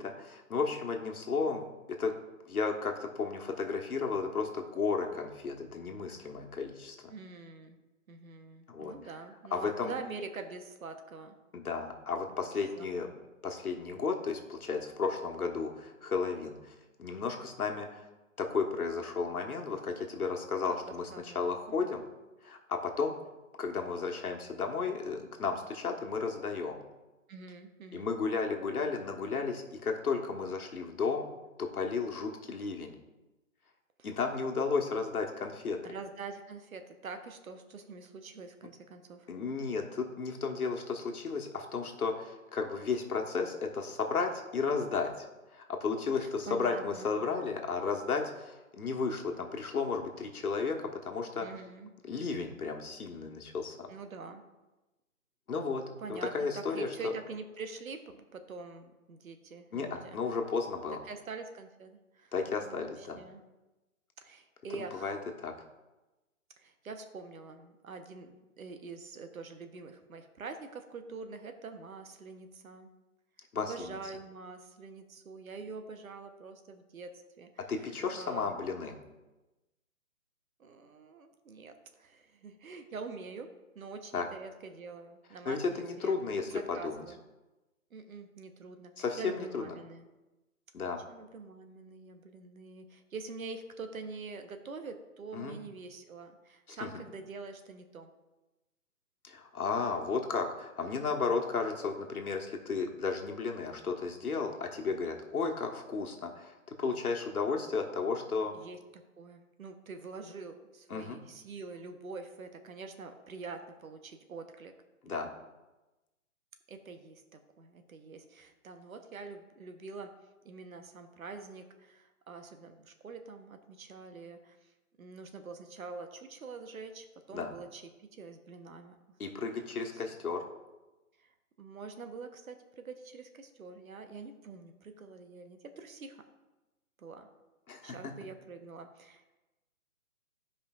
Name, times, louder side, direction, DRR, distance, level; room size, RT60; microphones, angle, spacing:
voice 1, 0.0-1.6 2.0-2.1 2.5-6.9 8.7-8.9 9.5-9.9 11.5-13.1 13.4-16.7 17.0-18.0 18.4-22.0 22.4-23.1 23.6-26.8 27.9-31.3 31.6-32.9 34.0-35.8 39.3-51.5 52.1-53.9 55.5-55.8 56.1-57.1 59.7-61.0 62.3-63.2 64.8-65.5 73.5-74.0 77.7-79.0 84.1-84.3 85.4-87.0 89.0-89.7 90.7-91.0 95.3-95.6 96.8-96.9 99.2-108.5 110.9-111.2 115.0-115.3 127.3-127.5 129.2-130.4 137.7-138.1, left 4 dB, 90° left, 3 dB, 1.3 m, -33 dB
voice 2, 7.1-7.8 8.1-11.4 12.4-12.5 12.8-13.2 20.7-21.8 27.3-28.1 34.0-34.1 35.8-39.3 46.2-47.2 51.4-51.9 53.9-54.4 56.0-60.2 61.0-62.3 62.6-63.4 64.2-65.2 66.6-72.9 73.5-77.5 77.8-78.6 80.6-86.2 86.5-87.2 87.9-90.1 91.1-98.1 108.5-114.7 115.1-115.3 116.7-120.1 120.4-124.7 125.0-129.2 129.9-130.0 131.2-136.2 137.0-137.3 137.8-139.2, right 4 dB, 70° right, 7 dB, 1.0 m, -45 dB
13.0 x 5.0 x 2.4 m, 1.1 s
hypercardioid pair, 165°, 43 cm